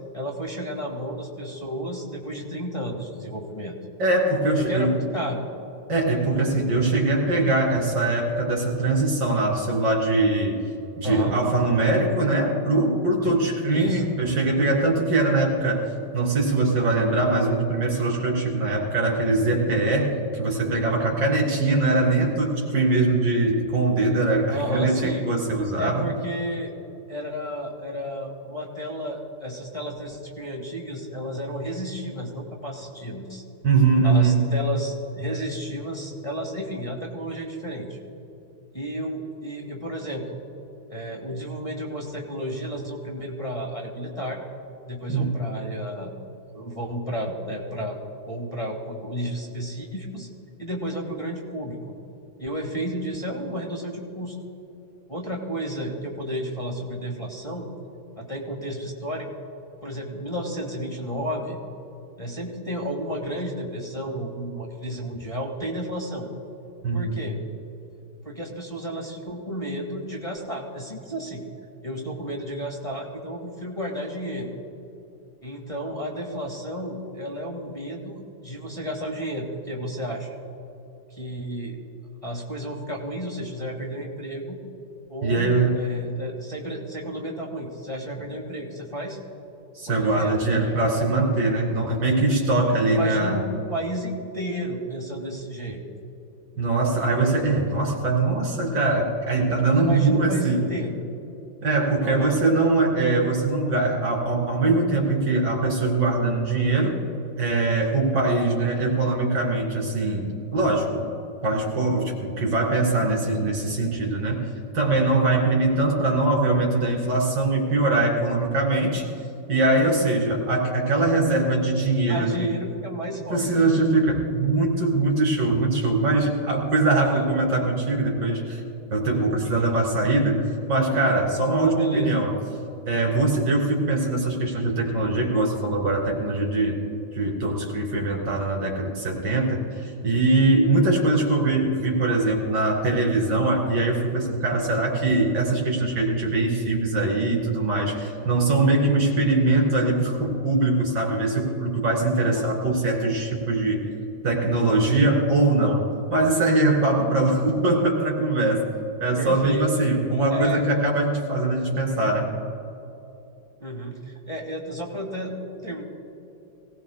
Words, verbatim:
ela foi chegar na mão das pessoas depois de trinta anos de desenvolvimento. É, porque eu, Porque era muito eu, caro. é, é porque assim, eu cheguei a pegar essa época dessa transição lá do celular de, de Aham, alfanumérico, né, pro, pro isso. touchscreen. Eu cheguei a pegar tanto que era na época, não sei se você vai lembrar, mas um dos primeiros celulares que eu tive na época era aquele Z T E, que você pegava com a canetinha, não era nem a touchscreen mesmo de, com o dedo, era a Aham, canetinha que sim. você É usava. porque era, era uma tela, essas telas touchscreen antigas, elas eram resistivas, não capacitivas. Uhum, As uhum. telas resistivas, elas, enfim, a tecnologia é diferente. E, eu, e, e, por exemplo, é, o desenvolvimento de algumas tecnologias, elas vão primeiro para a área militar, depois vão para a área, vão para, né, para, ou para nichos específicos, e depois vai para o grande público. E o efeito disso é uma redução de custo. Outra coisa que eu poderia te falar sobre deflação, até em contexto histórico, por exemplo, em mil novecentos e vinte e nove, né, sempre que tem alguma grande depressão, uma crise mundial, tem deflação. Por Uhum. quê? Porque as pessoas elas ficam com medo de gastar. É simples assim. Eu estou com medo de gastar, então eu prefiro guardar dinheiro. Então a deflação ela é o medo de você gastar o dinheiro, porque você acha que as coisas vão ficar ruins, ou seja, você vai perder o emprego, E aí ou é, é, se, a empre- se a economia está ruim, você acha que vai perder o emprego, o que você faz? você guarda Guarda dinheiro para se manter, né? Não é meio que estoque ali Imagina na. o país inteiro pensando desse jeito. Nossa, aí você. Nossa, faz- nossa, cara, aí tá dando um Imagina o boom país assim. inteiro. É, porque você não, é, você não, ga- ao, ao ao mesmo tempo que a pessoa guardando dinheiro, é, o país, né, economicamente, assim, lógico, faz povo, tipo, que vai pensar nesse, nesse sentido, né? Também não vai imprimir tanto para não haver aumento da inflação e piorar economicamente. E aí, ou seja, a- aquela reserva de A dinheiro dinheiro fica mais você forte. acha fica muito, muito show, muito show. Mas a coisa rápida de comentar contigo, depois eu te- vou precisar dar uma saída. Mas, cara, só uma Não, última beleza. opinião. É, você, eu fico pensando nessas questões de tecnologia, que você falou agora, a tecnologia de, de touchscreen foi inventada na década de setenta, e muitas coisas que eu vi, vi, por exemplo, na televisão, e aí eu fico pensando, cara, será que essas questões que a gente vê em filmes aí e tudo mais, não são meio que um experimento ali para o público, sabe? Ver se o público vai se interessar por certos tipos de tecnologia ou não. Mas isso aí é papo para outra conversa. É só mesmo Perfeito. assim, uma coisa que É, acaba a gente fazendo a gente pensar, né? uhum. É, é só para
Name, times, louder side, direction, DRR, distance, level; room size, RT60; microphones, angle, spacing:
voice 1, 0.1-3.7 4.5-5.4 11.0-11.4 13.2-13.4 13.7-14.0 24.5-25.2 25.8-26.7 27.1-33.4 34.0-38.0 38.7-40.4 40.9-44.4 44.9-46.1 46.5-48.0 48.3-50.3 50.6-51.8 52.4-54.3 55.1-57.7 58.2-59.3 59.8-61.6 62.2-66.3 66.9-67.4 68.2-71.4 71.8-74.5 75.4-80.4 81.1-81.8 82.2-84.6 85.1-89.2 89.9-90.4 92.9-93.4 93.7-95.8 99.8-101.0 102.0-102.4 122.1-123.5 127.0-127.3 131.6-132.2 152.1-152.5 159.1-159.7 160.3-160.7 163.6-165.8, equal, 20° left, -2 dB, 1.6 m, -32 dB
voice 2, 4.0-4.9 5.9-10.6 11.0-15.9 16.1-26.0 33.6-34.4 45.1-45.3 66.8-67.1 85.2-85.7 89.8-93.4 96.6-100.6 101.6-107.0 107.4-111.0 111.4-114.5 114.7-119.1 119.5-122.5 123.3-128.6 128.9-132.3 132.9-136.8 137.1-153.9 154.2-158.6 159.0-162.3, right 2 dB, 80° right, -2 dB, 3.7 m, -22 dB
25.0 x 18.0 x 2.2 m, 2.9 s
omnidirectional pair, 2.0 m